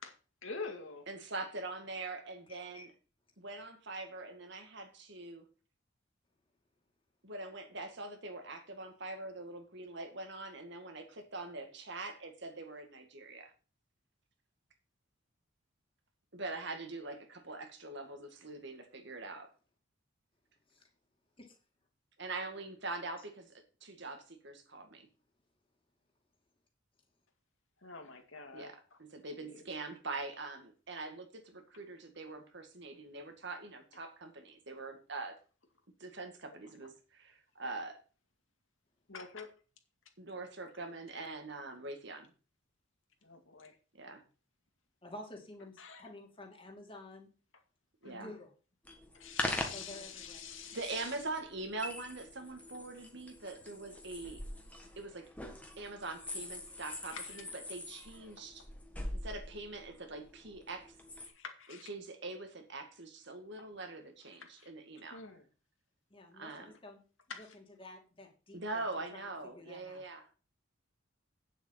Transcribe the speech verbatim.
Ooh. And slapped it on there, and then went on Fiverr, and then I had to, when I went, I saw that they were active on Fiverr, the little green light went on, and then when I clicked on their chat, it said they were in Nigeria. But I had to do like a couple extra levels of sleuthing to figure it out. It's, and I only found out because two job seekers called me. Oh my God. Yeah. And said they've been scammed by, um, and I looked at the recruiters that they were impersonating. They were top, you know, top companies. They were uh, defense companies. It was uh, Northrop, Northrop Grumman and um, Raytheon. Oh boy. Yeah. I've also seen them coming from Amazon and yeah. Google. So they're everywhere. The Amazon email one that someone forwarded me, that there was a, it was like Amazon Payments dot com or something, but they changed, instead of payment, it said like P X. They changed the A with an X. It was just a little letter that changed in the email. Hmm. Yeah, most um, of us don't look into that, that deep. No, I know. Yeah, yeah, yeah.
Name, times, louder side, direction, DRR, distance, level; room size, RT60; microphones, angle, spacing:
voice 1, 0.0-1.1 27.8-29.7 39.1-39.5 43.2-43.8 45.8-46.1 48.0-48.3 49.1-51.1 56.7-56.8 57.0-57.4 61.2-61.9 64.3-64.7 65.1-65.5 67.3-67.6, left 5 dB, 70° left, 4 dB, 2.1 m, -47 dB
voice 2, 1.1-2.9 3.4-5.4 7.2-13.5 16.3-19.5 22.2-25.1 28.5-35.4 36.0-38.0 40.2-42.3 43.9-44.2 48.0-48.3 50.7-54.4 55.0-55.3 55.8-58.6 59.1-61.0 61.9-65.2 66.3-66.7 68.5-70.3, right 3 dB, 55° right, 6 dB, 2.0 m, -43 dB
voice 3, 2.5-2.9 20.7-20.9 21.4-21.6 45.0-47.3 48.1-48.5 49.7-50.4 59.0-59.1 66.1-67.0 67.5-68.8 69.1-70.0, left 1 dB, 25° left, 1 dB, 2.6 m, -51 dB
sound 1, 48.9-61.3, left 1 dB, 5° left, 1.6 m, -43 dB
9.4 x 7.2 x 5.8 m, 0.35 s
head